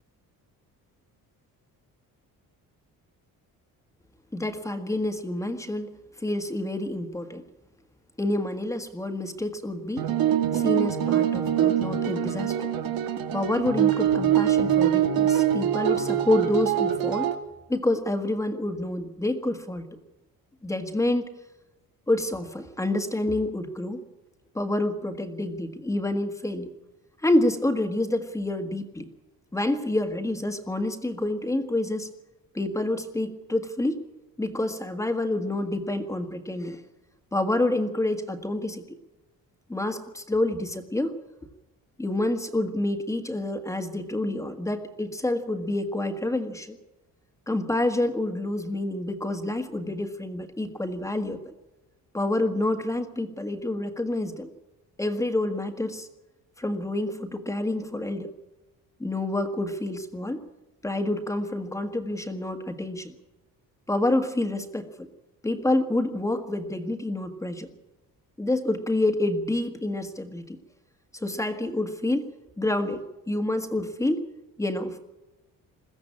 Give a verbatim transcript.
That forgiveness you mentioned feels very important. In a Manila's world, mistakes would be seen as part of growth, not a disaster. Power would include compassion for weakness. People would support those who fall because everyone would know they could fall too. Judgment would soften, understanding would grow, power would protect dignity even in failure. And this would reduce that fear deeply. When fear reduces, honesty going to increases. People would speak truthfully because survival would not depend on pretending. Power would encourage authenticity. Masks would slowly disappear. Humans would meet each other as they truly are. That itself would be a quiet revolution. Comparison would lose meaning because life would be different but equally valuable. Power would not rank people, it would recognize them. Every role matters from growing for to caring for elder. No work would feel small. Pride would come from contribution, not attention. Power would feel respectful. People would work with dignity, not pressure. This would create a deep inner stability. Society would feel grounded. Humans would feel enough.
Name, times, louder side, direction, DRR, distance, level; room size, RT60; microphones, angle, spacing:
voice 1, 4.3-5.9 6.2-7.4 8.2-10.1 10.5-12.7 13.3-17.3 17.7-19.9 20.6-21.3 22.1-24.0 24.5-26.7 27.2-29.0 29.5-32.1 32.5-34.0 34.4-36.8 37.3-38.8 39.7-41.1 42.0-46.8 47.5-51.5 52.1-54.5 55.0-56.1 56.6-58.3 59.0-60.4 60.8-63.1 63.9-65.1 65.4-67.7 68.4-70.6 71.1-72.3 72.6-74.3 74.6-75.0, left 1 dB, 10° left, 6 dB, 1.6 m, -28 dB
sound 1, 10.0-17.3, right 10 dB, 90° right, 2.2 m, -24 dB
21.5 x 15.5 x 8.7 m, 1.0 s
cardioid pair, 165°, 35 cm